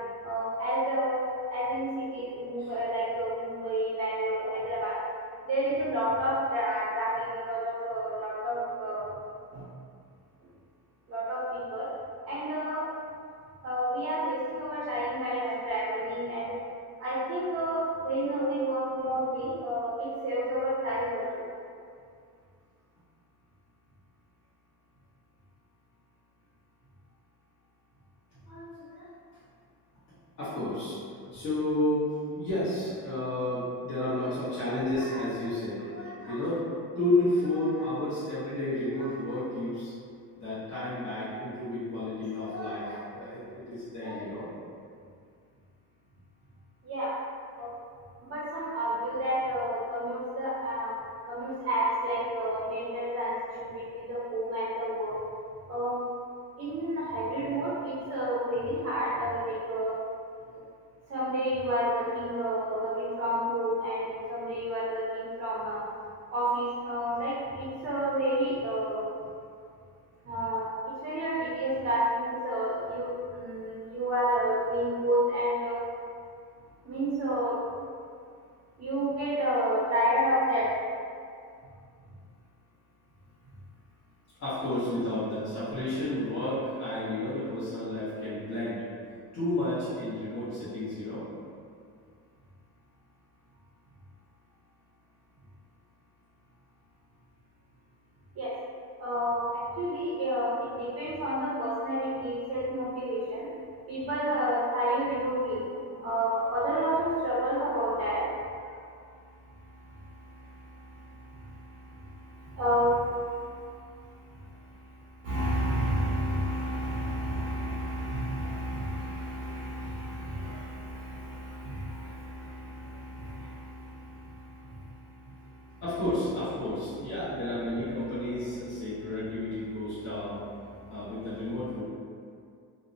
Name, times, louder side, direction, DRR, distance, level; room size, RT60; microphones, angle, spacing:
voice 1, 0.2-5.0 5.5-9.0 9.5-9.6 11.1-11.9 12.2-12.9 13.6-16.6 17.0-21.5 46.8-47.1 47.6-47.7 48.3-51.0 51.3-55.2 55.7-56.0 56.6-59.9 60.5-60.6 61.1-65.8 66.3-69.0 70.3-70.7 71.0-75.8 76.9-77.6 78.8-80.7 98.4-98.5 99.0-99.4 99.8-103.5 103.9-105.7 106.0-108.2 110.4-113.5 115.2-124.8, equal, 40° right, -8 dB, 0.5 m, -30 dB
voice 2, 18.1-18.5 19.0-19.1 28.5-29.1 30.4-31.0 31.3-36.7 37.0-39.9 40.4-44.5 84.4-88.8 89.3-91.3 99.4-99.5 105.9-106.1 125.8-130.4 130.9-131.8, left 1 dB, 40° left, -13 dB, 0.9 m, -31 dB
2.6 x 2.0 x 2.5 m, 2.3 s
cardioid pair, 150°, 41 cm